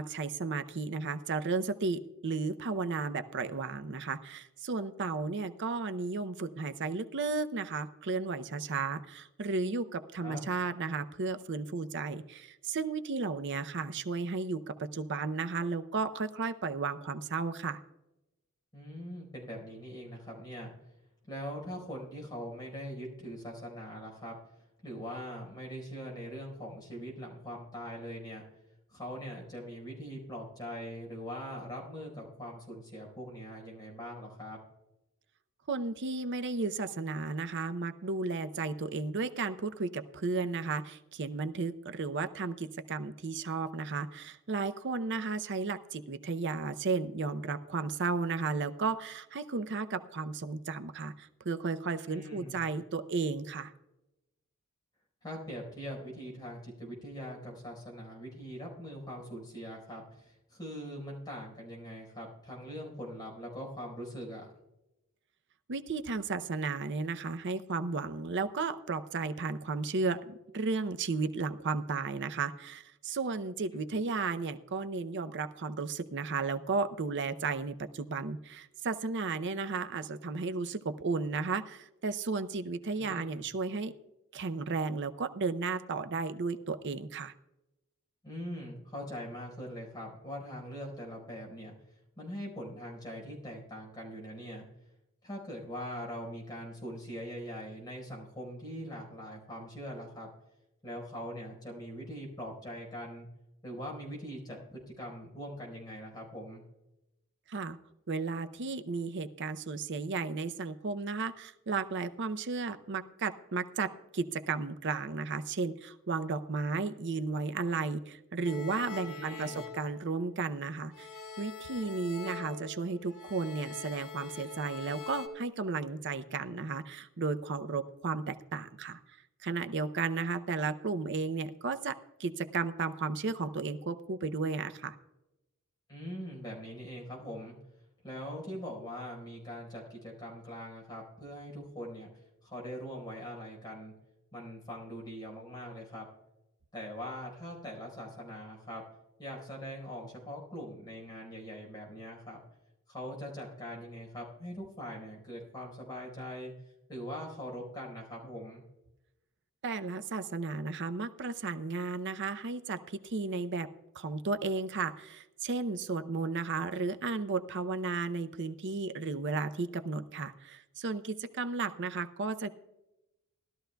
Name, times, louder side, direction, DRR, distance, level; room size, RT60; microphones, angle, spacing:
voice 1, 0.0-17.8 35.7-53.7 65.7-83.9 84.3-87.3 107.5-107.8 108.1-121.1 121.4-129.0 129.4-134.9 159.6-163.7 163.9-172.5, right 4 dB, 55° right, 10 dB, 0.6 m, -34 dB
voice 2, 18.7-20.7 21.3-24.4 24.8-28.4 28.9-34.6 52.1-52.6 55.2-64.5 73.7-73.8 83.0-83.4 88.2-91.7 92.2-94.7 95.2-100.3 100.8-103.3 103.6-106.6 119.0-119.6 135.9-137.6 138.0-142.1 142.4-143.9 144.3-146.0 146.7-148.8 149.2-152.4 152.9-156.5 156.9-158.6, equal, 20° left, -2 dB, 4.4 m, -42 dB
sound 1, 118.4-120.6 120.9-125.3, left 5 dB, 70° left, 1.7 m, -44 dB
19.0 x 12.5 x 2.3 m, 0.93 s
head